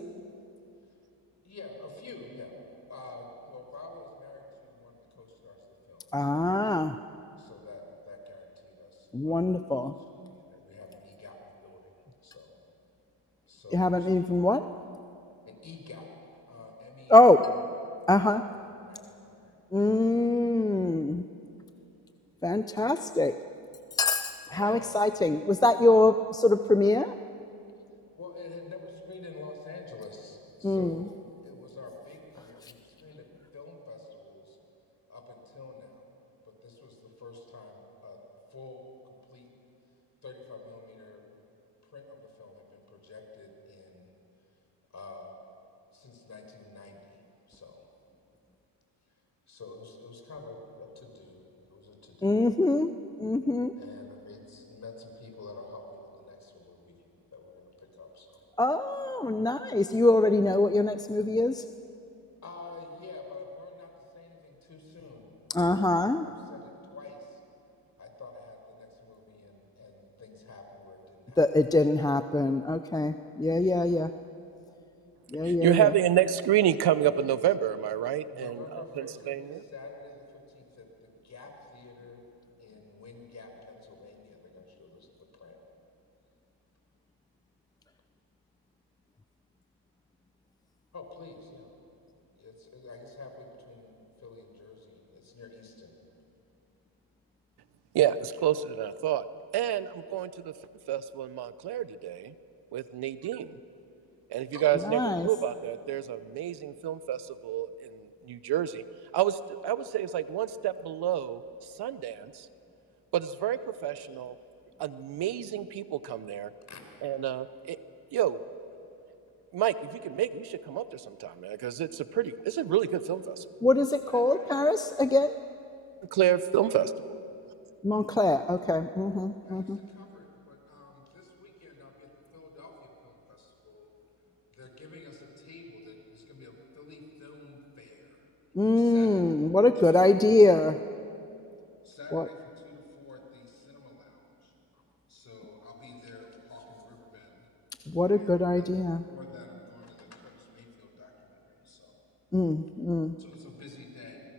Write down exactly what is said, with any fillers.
Yeah, a few, yeah. Uh, well, Bob was married to one of the co-stars of the film. Ah. So that, that guaranteed us. Wonderful. We have an E GAP in the building. So, so you have an E from what? An E GAP. Uh, M E oh. Uh-huh. Mmm. Fantastic. How exciting. Was that your sort of premiere? Well, it had never screened in Los Angeles. So mm. it was our big premiere. We screened at film festivals up until now. But this was the first time a full, complete thirty-five millimeter print of the film had been projected in uh, since nineteen ninety. So, so it was, it was kind of a to-do. It was a to-do. Mm-hmm. Mm-hmm. And met some people that are helping with the next movie that we're going to pick up. So. Oh, nice. You already know what your next movie is? Uh, yeah, but we're not to say anything too soon. Uh-huh. I've said it twice. I thought I had the next movie and, and things happened where it didn't happen. That it didn't happen. Okay. Yeah, yeah, yeah. Yeah, yeah. You're yeah. having a next screening coming up in November, am I right? In uh, Pennsylvania? Yeah, it's closer than I thought. And I'm going to the film festival in Montclair today with Nadine. And if you guys nice. never knew about that, there's an amazing film festival in New Jersey. I was, I would say it's like one step below Sundance, but it's very professional. Amazing people come there. And uh, it, yo, Mike, if you can make it, you should come up there sometime, man, because it's a pretty, it's a really good film festival. What is it called, Paris, again? Montclair Film Festival. Montclair, okay. Mm-hmm, mm-hmm. Covered, but um, this weekend I'll be at the Philadelphia Film Festival. They're giving us a table. There's going to be a Philly Film Fair. Mmm, what a good idea. Saturday what? from two to four at the Cinema Lounge. So I'll be there talking Riverbend. What a good idea. Before that, I'm going to the Curtis Mayfield documentary. So, mm, mm. so it's a busy day.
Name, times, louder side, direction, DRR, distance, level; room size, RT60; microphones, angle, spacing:
voice 1, 1.4-6.5 7.4-9.5 10.3-12.0 12.2-12.5 13.5-14.1 15.4-17.5 18.1-18.3 18.5-19.5 24.5-24.9 28.2-31.1 31.4-33.2 33.5-34.6 35.1-36.1 36.4-38.2 38.5-39.5 40.2-41.2 41.8-44.1 44.9-45.3 45.9-47.8 49.5-51.4 51.7-52.4 53.8-57.0 57.3-58.4 62.4-65.3 65.5-65.9 66.2-67.4 68.0-71.4 73.6-73.9 78.3-82.2 82.6-85.6 90.9-91.7 92.4-95.9 104.5-105.2 114.0-114.2 116.7-116.8 124.1-124.7 125.0-125.1 129.4-133.9 134.5-138.3 138.8-139.1 139.8-139.9 140.3-140.5 141.8-144.8 145.1-147.5 148.1-148.6 149.1-152.0 153.2-154.2, left 3 dB, 40° left, 3 dB, 5.0 m, -48 dB
voice 2, 6.1-7.0 9.1-9.9 13.7-14.7 17.1-17.5 18.1-18.4 19.7-21.3 22.4-23.3 23.9-27.2 30.6-31.1 32.6-32.7 52.2-52.9 53.2-53.7 58.6-61.7 65.5-66.2 71.4-74.1 75.3-75.9 104.7-105.3 123.6-125.4 127.8-129.8 138.5-140.7 142.1-142.3 147.9-149.0 152.3-153.1, left 2 dB, 10° left, 11 dB, 0.5 m, -24 dB
voice 3, 75.6-79.6 97.9-99.2 99.5-100.5 100.9-102.3 102.7-103.5 104.3-108.8 109.1-112.5 113.1-114.3 114.8-116.5 117.0-117.8 118.1-118.4 119.5-123.5 126.1-126.9, right 11 dB, 60° right, 15 dB, 0.8 m, -29 dB
25.0 x 22.0 x 6.2 m, 2.7 s
cardioid pair, 85°, 43 cm